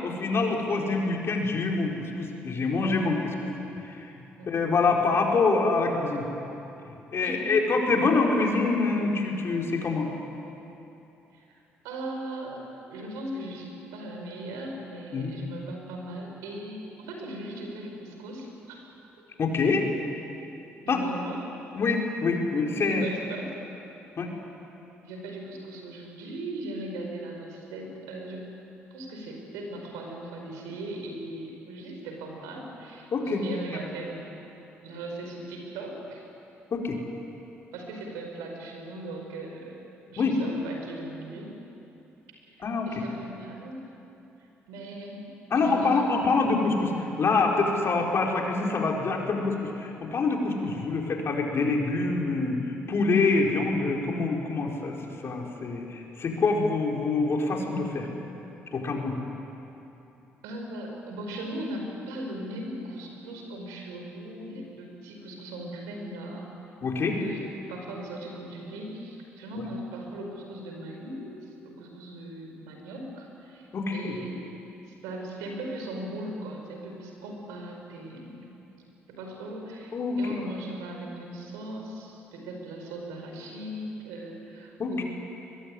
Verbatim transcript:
Au final, le troisième week-end, j'ai eu mon couscous. J'ai mangé mon couscous. Et voilà, par rapport à la cuisine. Et, et quand tu es bonne en cuisine, tu, tu sais comment? Euh, je pense que je suis pas la meilleure, mais mmh. je me bats pas mal. Et en fait, aujourd'hui, j'ai fait le couscous. Ok. Ah, oui, oui, oui, c'est... Ouais. J'ai fait du couscous aujourd'hui, j'ai regardé la recette. Euh, je pense que c'est peut-être ma troisième fois d'essayer et aujourd'hui, c'était pas mal. Ok. J'ai regardé la recette sur TikTok. Ok. Parce que c'est pas un plat de chez nous, donc euh, je oui. sais pas qui est oublié. Ah, ok. Mais... Alors, en parlant, en parlant de couscous, là, peut-être que ça va pas être la cuisine, ça va directement couscous. En parlant de couscous, vous le faites avec des légumes, poulet, viande, comment, comment ça, c'est ça, c'est quoi vos, vos, votre façon de faire au Cameroun? Euh, bon, chez nous, on n'a pas le même couscous comme chez vous, les petits couscous en crème là. Ok. Parfois, des sorties du riz. Sinon, on a parfois le couscous de maïs, le couscous de manioc. Ok. C'est un peu plus en boule, quoi. C'est un peu plus compact et c'est pas trop. Okay. Et on mange ça avec une sauce, peut-être la sauce d'arachide. Euh, okay.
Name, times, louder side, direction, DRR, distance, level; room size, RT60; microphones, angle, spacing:
voice 1, 0.0-3.5 3.8-6.3 7.1-10.1 15.1-15.3 19.4-19.9 20.9-21.0 21.8-23.1 24.2-24.3 33.1-33.4 36.7-37.0 40.2-40.4 42.6-42.9 45.5-55.0 55.2-58.1 58.7-59.1 66.8-67.2 73.7-74.1 79.9-80.4 84.8-85.0, left 3 dB, 50° left, 0 dB, 4.8 m, -26 dB
voice 2, 4.4-4.8 7.2-7.6 11.8-12.6 12.9-18.8 19.2-19.3 20.8-21.4 22.4-23.5 25.0-28.5 28.9-34.3 34.8-36.2 37.7-39.8 40.1-41.5 42.8-43.8 44.7-45.3 45.5-46.2 60.4-66.5 67.2-67.4 67.7-74.4 74.9-78.5 79.1-85.0, right 1 dB, 85° right, 2 dB, 5.0 m, -38 dB
23.0 x 21.5 x 10.0 m, 2.9 s
supercardioid pair, 55°, 5 cm